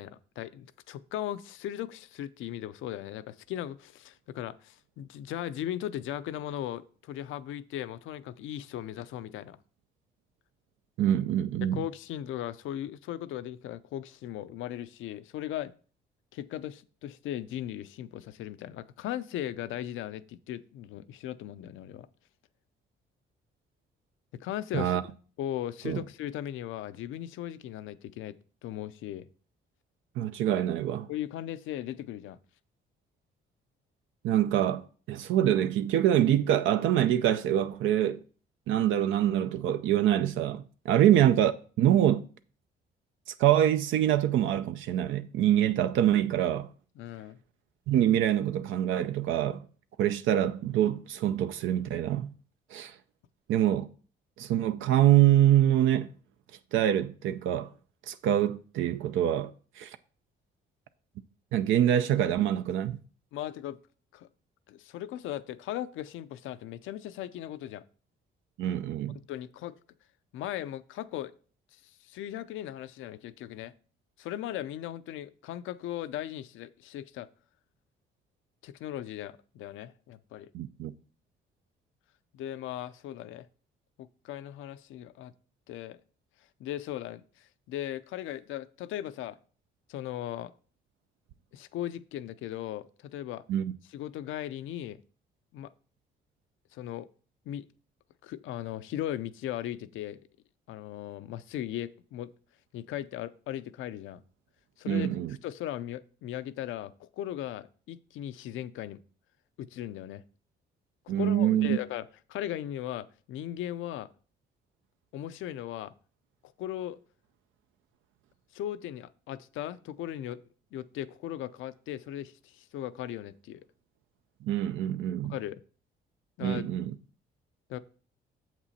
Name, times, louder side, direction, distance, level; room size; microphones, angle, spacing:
voice 1, 0.0-9.6 11.6-15.7 16.3-22.1 24.4-25.0 25.4-28.3 28.6-29.3 31.1-32.4 40.9-41.0 47.0-47.4 63.3-63.8 64.1-64.3 64.7-67.8 69.3-69.8 70.3-71.3 71.7-73.7 74.2-77.3 78.6-80.5 82.3-83.5 84.0-85.3 85.7-86.0 86.6-89.4 89.9-90.5 91.5-93.4 93.9-95.0 95.5-95.7 96.7-97.1 97.5-97.7 98.2-100.2 100.7-102.3 102.7-104.2 104.8-109.0 109.6-110.2 111.2-114.1 115.1-115.9 116.4-117.0 118.5-120.4 120.7-123.6 125.2-125.6 126.4-126.7 127.7-127.8, left 12 dB, 85° left, 0.5 m, -38 dB
voice 2, 11.0-11.8 24.7-25.0 25.8-26.0 30.2-31.1 34.2-34.8 35.1-38.2 38.7-41.5 41.8-42.3 43.3-46.7 47.9-49.6 50.0-52.3 52.7-53.0 53.5-53.9 54.4-56.1 56.7-57.7 58.1-59.5 59.8-60.0 61.5-63.0 68.6-69.2 80.5-80.9 93.5-93.6 104.9-105.3 111.1-111.8 124.4-125.3 126.4-126.9, right 11 dB, 85° right, 0.5 m, -25 dB
7.4 x 6.0 x 4.1 m
cardioid pair, 90°, 20 cm